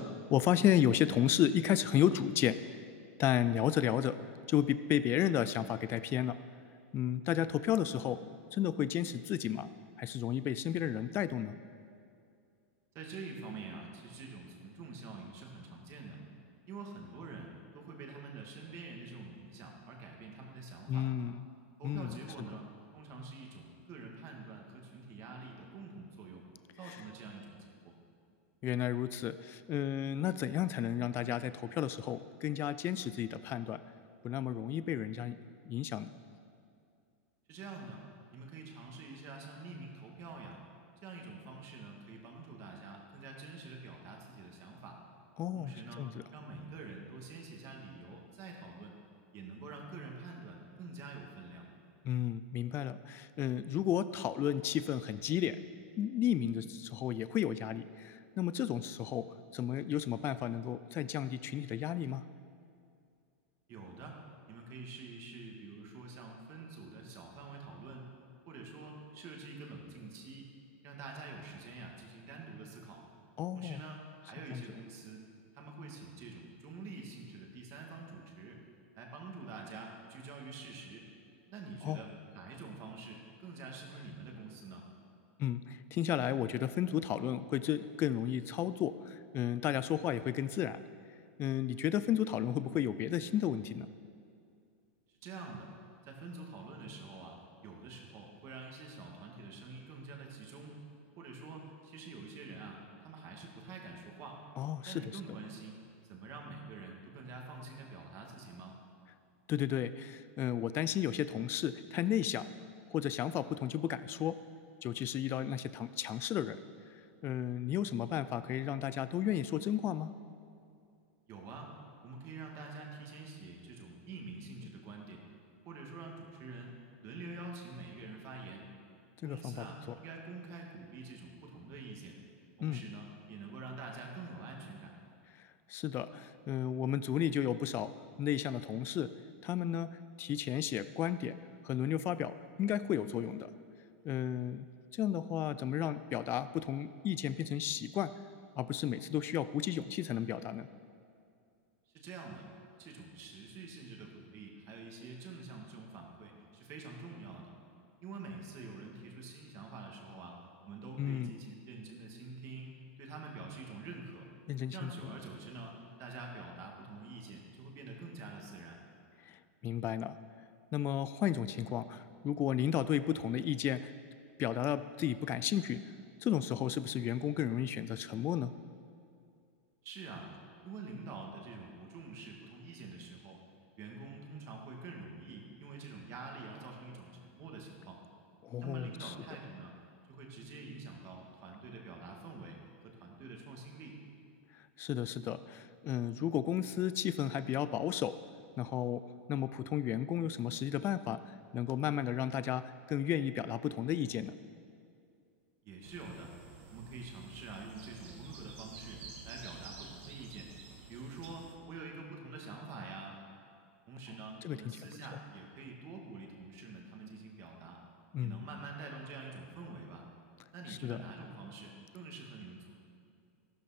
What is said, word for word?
我发现有些同事一开始很有主见，但聊着聊着就会被被别人的想法给带偏了。嗯，大家投票的时候真的会坚持自己吗？还是容易被身边的人带动呢？在这一方面啊，其实这种从众效应是很常见的，因为很多人都会被他们的身边人的这种影响而改变他们的想法。嗯投票嗯，是的。结果呢，通常是一种个人判断和群体压力的共同作用，造成的这样一种结果。原来如此，嗯，那怎样才能让大家在投票的时候更加坚持自己的判断，不那么容易被人家影响呢？是这样的，你们可以尝试一下像匿名投票呀，这样一种方式呢，可以帮助大家更加真实的表达自己的想法。同哦，时呢，是这样子的。让每个人都先写下理由再讨论，也能够让个人判断更加有分量。嗯，明白了。嗯，如果讨论气氛很激烈，匿名的时候也会有压力。那么这种时候，怎么有什么办法能够再降低群体的压力吗？有的，你们可以试一试，比如说像分组的小范围讨论，或者说设置一个冷静期，让大家有时间呀进行单独的思考。同时哦，呢，还有一些是这样子。公司他们会请这种中立性质的第三方主持来帮助大家聚焦于事实。那你觉哦，得哪一种方式更加适合你们的公司呢？嗯，听下来，我觉得分组讨论会更更容易操作，嗯，大家说话也会更自然。嗯，你觉得分组讨论会不会有别的新的问题呢？是这样的，在分组讨论的时候啊，有的时候会让一些小团体的声音更加的集中，或者说，其实有一些人啊，他们还是不太敢说话。哦，那你是的，是的。更关心怎么让每个人都更加放心的表达自己吗？对对对，嗯，我担心有些同事太内向，或者想法不同就不敢说，尤其是遇到那些强强势的人。嗯，你有什么办法可以让大家都愿意说真话吗？有啊，我们可以让大家提前写这种匿名性质的观点，或者说让主持人轮流邀请每一个人发言。这个公司方法不错。啊，应该公开鼓励这种不同的意见，同时嗯，呢，也能够让大家更有安全感。是的，嗯，我们组里就有不少内向的同事，他们呢提前写观点和轮流发表，应该会有作用的。嗯，这样的话，怎么让表达不同意见变成习惯，而不是每次都需要鼓起勇气才能表达呢？是这样的，这种持续性质的鼓励，还有一些正向这种反馈是非常重要的。因为每次有人提出新想法的时候啊，我们都可以进嗯，行认真的倾听，对他们表示一种认可。认真这样久倾听。而久之呢，大家表达不同的意见就会变得更加的自然。明白了。那么换一种情况，如果领导对不同的意见表达了自己不感兴趣，这种时候是不是员工更容易选择沉默呢？是啊，因为领导的这种不重视不同意见的时候，员工通常会更容易因为这种压力而造成一种沉默的情况。那么哦，领导的是的。态度呢，就会直接影响到团队的表达氛围和团队的创新力。是的，是的。嗯，如果公司气氛还比较保守，然后那么普通员工有什么实际的办法，能够慢慢的让大家更愿意表达不同的意见呢？也是有的。我们可以尝试啊，用这种温和的方式来表达不同的意见，比如说我有一个不同的想法呀。同时呢，我们这个听起来不错。私下也可以多鼓励同事们他们进行表达，也能嗯，慢慢带动这样一种氛围吧。那你觉得是的。哪种方式更适合你们组？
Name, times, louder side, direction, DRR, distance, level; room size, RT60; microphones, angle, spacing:
voice 1, 0.0-2.6 3.2-4.2 4.5-6.4 6.9-8.2 8.5-9.7 10.0-11.5 20.9-21.4 21.8-22.2 26.9-27.0 28.6-33.8 34.2-35.4 35.7-36.1 45.4-46.1 52.0-55.6 56.0-59.2 59.5-62.2 73.4-73.8 74.5-74.6 81.8-82.0 85.4-90.8 91.4-93.9 104.6-104.9 109.5-112.5 112.9-114.4 114.8-116.6 117.2-120.1 129.2-129.6 132.6-132.9 135.7-137.9 138.2-139.1 139.4-139.9 140.2-141.4 141.6-143.5 144.0-144.7 144.9-148.1 148.6-150.7 161.0-161.3 164.5-165.1 169.3-170.2 170.7-173.9 174.4-175.8 176.2-178.5 188.4-189.1 194.8-198.1 198.6-199.0 199.3-204.4 214.4-214.6 218.1-218.4 220.7-221.0, left 11 dB, 30° left, 14 dB, 0.4 m, -33 dB
voice 2, 12.9-16.2 16.7-21.1 21.8-26.4 26.7-27.9 37.5-38.1 38.3-40.6 41.0-45.0 45.5-49.0 49.3-51.7 63.7-64.2 64.5-68.1 68.5-70.5 70.8-73.0 73.5-75.2 75.5-78.6 79.0-81.1 81.5-84.8 95.1-95.7 96.0-100.8 101.2-104.4 104.9-108.7 121.3-121.7 122.0-125.2 125.7-128.7 129.2-132.2 132.6-134.9 151.9-152.5 152.8-157.5 158.0-160.4 160.6-162.7 163.0-164.3 164.7-168.8 179.8-180.3 180.6-183.4 183.8-188.0 188.6-189.7 190.1-194.0 205.6-206.3 206.7-210.5 210.9-213.2 213.9-217.8 218.2-220.0 220.5-222.7, right 3 dB, 40° right, 1 dB, 2.2 m, -47 dB
sound 1, 205.8-211.6, right 4 dB, 70° right, 1.9 m, -50 dB
13.5 x 12.0 x 4.4 m, 2.4 s
supercardioid pair, 130°, 7 cm